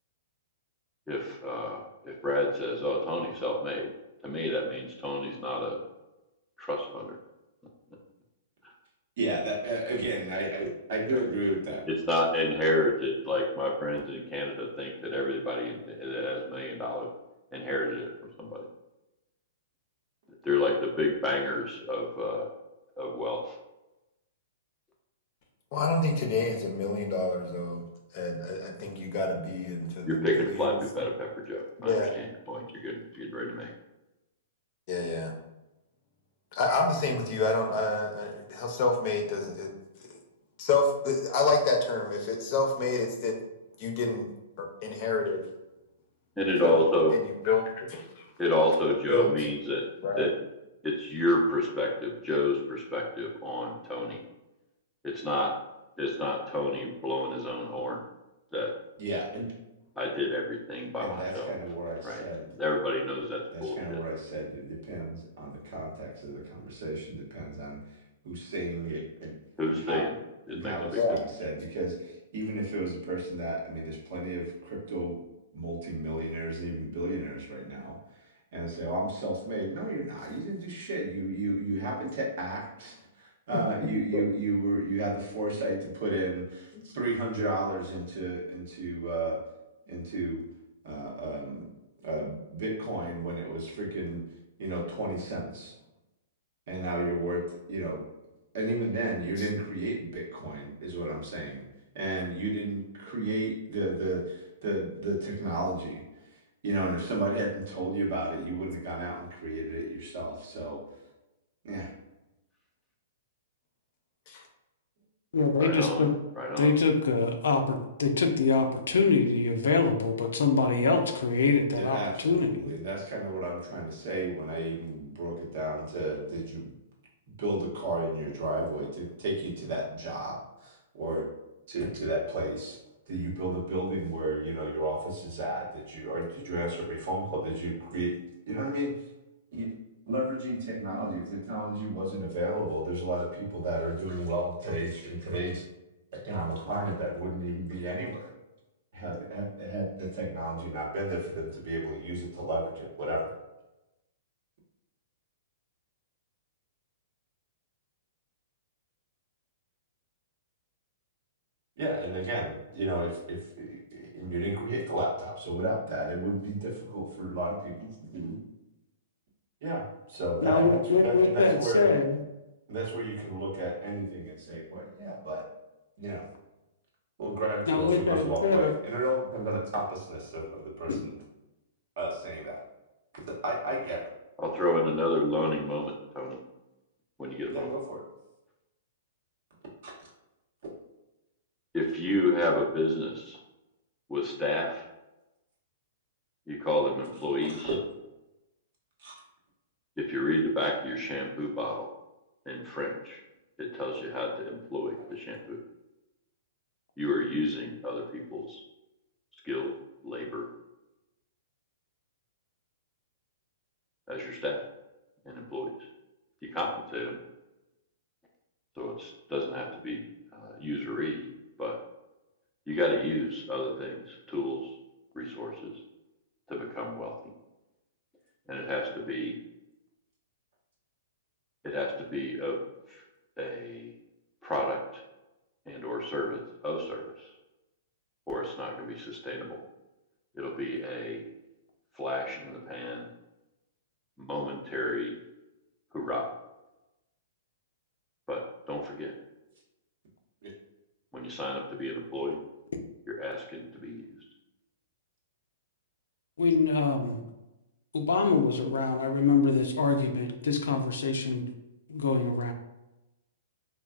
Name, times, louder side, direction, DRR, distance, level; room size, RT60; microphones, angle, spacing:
voice 1, 1.1-3.9 4.2-5.8 6.6-7.1 8.6-8.7 11.1-11.2 12.1-17.1 17.5-18.1 18.4-18.6 20.4-22.5 23.0-23.6 30.1-33.7 46.4-47.1 48.4-49.9 50.2-50.3 50.8-54.2 55.0-55.5 56.0-58.0 58.5-58.7 60.0-61.5 62.0-62.2 62.6-64.0 69.6-70.2 70.5-71.0 115.6-116.1 116.4-116.7 184.4-186.4 187.2-187.8 191.7-193.4 194.1-194.9 196.5-197.8 200.0-201.9 202.5-203.2 203.6-205.6 207.0-208.6 209.4-209.7 210.0-210.5 214.1-214.6 215.3-215.7 216.4-217.2 218.8-221.3 221.6-221.8 222.7-224.8 225.1-225.8 226.5-227.1 228.5-229.4 231.6-232.6 232.9-233.0 233.4-233.9 234.4-235.0 235.7-237.3 238.3-239.6 240.3-241.2 241.9-243.1 244.2-245.1 245.9-246.3 248.3-249.1 251.1-252.4 253.1-254.2, left 1 dB, 5° left, -4 dB, 0.7 m, -31 dB
voice 2, 9.2-11.8 59.0-59.5 61.0-62.5 63.5-68.0 68.2-69.3 69.7-70.0 70.5-75.2 75.5-78.0 78.5-89.4 89.9-90.4 90.8-91.6 92.0-94.2 94.6-95.7 96.7-97.4 97.7-98.0 98.5-101.6 101.9-106.0 106.6-110.8 111.6-111.9 121.8-126.7 127.4-131.3 131.7-132.8 133.1-138.2 138.5-138.9 139.5-139.7 140.1-145.6 146.1-148.3 148.9-153.3 161.8-167.7 168.1-168.4 169.6-169.8 170.1-171.9 172.7-175.5 176.0-176.3 177.2-181.1 182.0-182.6 183.1-184.0 187.5-188.0 189.8-189.9 197.5-197.8 199.0-199.1 250.4-250.5, right 1 dB, 65° right, -2 dB, 1.0 m, -33 dB
voice 3, 25.7-27.8 28.1-30.7 31.8-32.2 34.9-35.3 36.5-39.7 40.1-40.2 40.6-43.3 43.8-44.3 44.6-45.4 46.6-48.3 49.1-49.3 50.0-50.2 70.9-71.2 84.1-84.2 99.4-99.5 114.3-114.5, left 3 dB, 45° left, 1 dB, 0.6 m, -28 dB
voice 4, 115.3-116.1 116.6-122.7 170.4-172.2 177.7-178.7 180.9-181.0 256.4-257.2 257.9-261.5 261.9-262.5, left 4 dB, 85° left, 5 dB, 0.4 m, -25 dB
3.2 x 2.2 x 2.4 m, 0.94 s
hypercardioid pair, 135°, 0 cm